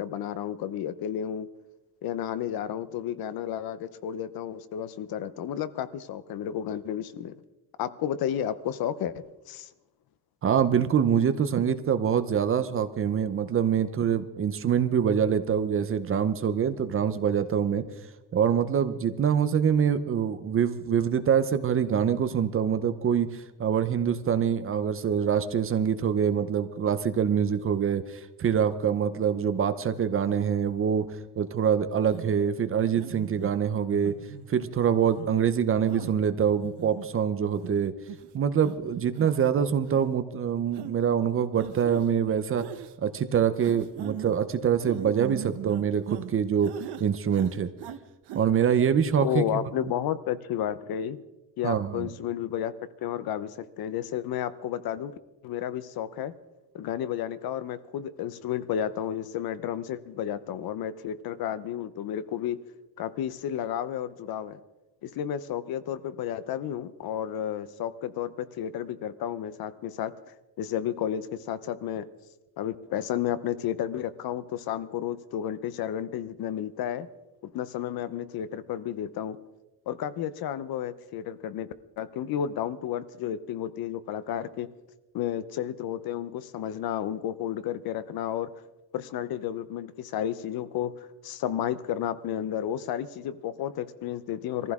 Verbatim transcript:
बना रहा हूँ, कभी अकेले हूँ या नहाने जा रहा हूँ तो भी गाना लगा के छोड़ देता हूँ, उसके बाद सुनता रहता हूँ। मतलब काफी शौक है मेरे को गाने भी सुनने का। आपको बताइए, आपको शौक है? हाँ बिल्कुल, मुझे तो संगीत का बहुत ज़्यादा शौक है। मैं मतलब मैं थोड़े इंस्ट्रूमेंट भी बजा लेता हूँ, जैसे ड्राम्स हो गए तो ड्राम्स बजाता हूँ मैं। और मतलब जितना हो सके मैं विव विविधता से भरे गाने को सुनता हूँ। मतलब कोई अगर हिंदुस्तानी, अगर से राष्ट्रीय संगीत हो गए, मतलब क्लासिकल म्यूजिक हो गए, फिर आपका मतलब जो बादशाह के गाने हैं वो थोड़ा अलग है, फिर अरिजीत सिंह के गाने हो गए, फिर थोड़ा बहुत अंग्रेज़ी गाने भी सुन लेता हूँ, पॉप सॉन्ग जो होते हैं। मतलब जितना ज़्यादा सुनता हूँ मुत- अम, मेरा अनुभव बढ़ता है, मैं वैसा अच्छी तरह के मतलब अच्छी तरह से बजा भी सकता हूँ मेरे खुद के जो इंस्ट्रूमेंट है। और मेरा ये भी शौक है ओ, कि आपने मतलब। बहुत अच्छी बात कही कि हाँ आप हाँ। इंस्ट्रूमेंट भी बजा सकते हैं और गा भी सकते हैं। जैसे मैं आपको बता दूं कि मेरा भी शौक है गाने बजाने का, और मैं खुद इंस्ट्रूमेंट बजाता हूँ, जिससे मैं ड्रम सेट बजाता हूँ, और मैं थिएटर का आदमी हूँ, तो मेरे को भी काफी इससे लगाव है और जुड़ाव है। इसलिए मैं शौकिया तौर पे बजाता भी हूँ, और अ, शौक के तौर पे थिएटर भी करता हूँ मैं साथ में साथ। जैसे अभी कॉलेज के साथ साथ मैं अभी पैशन में अपने थिएटर भी रखा हूँ, तो शाम को रोज दो घंटे चार घंटे जितना मिलता है उतना समय मैं अपने थिएटर पर भी देता हूँ। और काफी अच्छा अनुभव है थिएटर करने का, क्योंकि वो डाउन टू अर्थ जो एक्टिंग होती है, जो कलाकार के में चरित्र होते हैं उनको समझना, उनको होल्ड करके रखना, और पर्सनालिटी डेवलपमेंट की सारी चीजों को सम्मानित करना अपने अंदर, वो सारी चीजें बहुत एक्सपीरियंस देती हैं और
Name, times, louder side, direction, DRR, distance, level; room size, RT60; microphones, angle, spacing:
voice 1, 0.0-1.5 2.0-7.4 7.8-9.7 49.2-51.2 51.6-52.7 53.0-55.1 55.4-56.3 56.7-62.6 63.0-64.6 65.0-70.1 70.6-72.1 72.6-77.1 77.4-79.4 79.9-84.7 85.1-88.5 88.9-94.7, left 10 dB, 60° left, 15 dB, 0.8 m, -32 dB
voice 2, 10.4-17.8 18.3-31.1 31.4-34.1 34.5-37.9 38.3-42.7 43.0-46.7 47.0-47.7 48.3-49.9 51.6-52.1, right 8 dB, 30° right, 11 dB, 0.7 m, -25 dB
sound 1, 32.1-32.3 33.0-33.5 34.0-34.5 35.1-35.3 35.9-36.1 36.6-37.1 37.6-37.7 38.1-38.3 38.6-38.7 39.1-39.5 39.9-40.0 40.7-40.9 41.6-42.1 42.6-43.0 43.6-44.3 44.8-46.3 46.6-47.1 47.3-48.0 48.3-48.4, right 11 dB, 70° right, 1.1 m, -39 dB
22.5 x 15.0 x 3.6 m, 1.1 s
cardioid pair, 175°, 41 cm